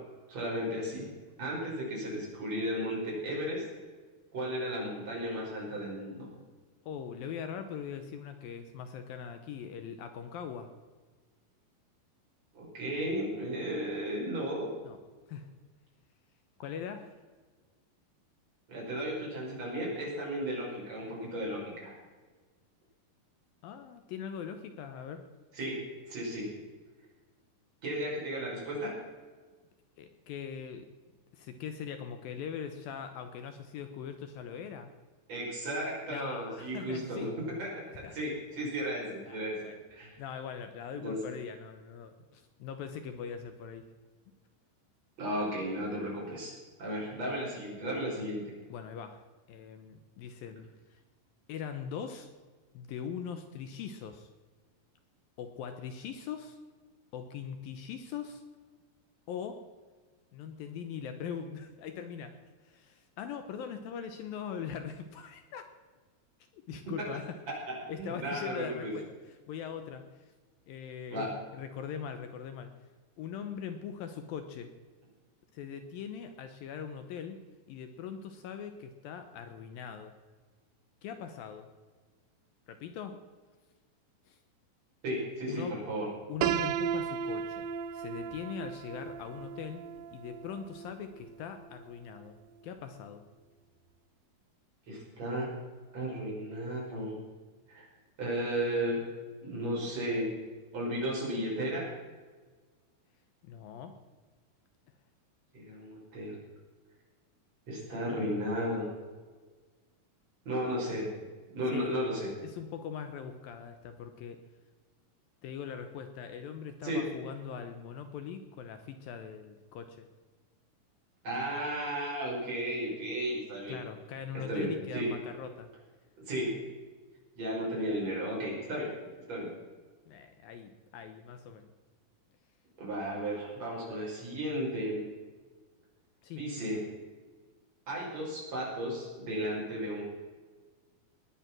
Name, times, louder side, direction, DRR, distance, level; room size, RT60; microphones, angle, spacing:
voice 1, 0.3-1.1 1.4-3.6 4.3-6.3 12.5-14.7 18.7-21.9 25.5-25.8 26.1-26.5 27.8-28.9 35.3-37.3 37.6-37.7 38.0-39.6 39.9-40.2 41.0-41.2 45.2-46.5 46.8-48.4 67.5-67.6 68.0-68.9 71.1-71.3 85.0-86.1 94.9-95.5 95.9-97.2 97.7-97.9 98.2-99.0 99.4-100.3 100.7-101.9 105.5-106.4 107.7-108.9 110.5-111.1 111.5-112.3 116.8-117.0 121.2-123.8 124.5-125.1 126.3-126.6 127.4-128.9 129.3-129.5 132.8-135.0 136.4-136.8 137.9-140.0, equal, 40° right, -4 dB, 6.6 m, -34 dB
voice 2, 6.9-10.7 14.8-15.0 15.3-15.5 16.6-17.2 23.6-25.2 30.0-30.9 31.3-34.9 36.1-37.4 37.9-38.2 39.3-39.8 40.2-43.8 48.7-49.2 49.5-51.0 51.5-52.3 52.7-54.3 55.4-56.6 57.1-58.4 59.3-59.6 60.3-62.4 62.6-65.7 66.5-67.3 67.9-70.3 70.7-72.7 73.2-74.7 75.5-77.4 77.7-80.1 81.0-81.7 82.7-83.2 84.3-84.4 85.5-85.8 86.3-87.6 87.9-89.8 90.1-92.4 92.6-93.2 103.4-103.9 111.7-112.0 112.4-114.4 115.4-120.1 123.7-125.7 130.1-131.7 136.2-136.8, left 7 dB, 75° left, 8 dB, 2.5 m, -41 dB
Piano, 86.4-92.3, right 9 dB, 75° right, 2.2 m, -36 dB
20.0 x 9.8 x 6.1 m, 1.4 s
omnidirectional pair, 4.5 m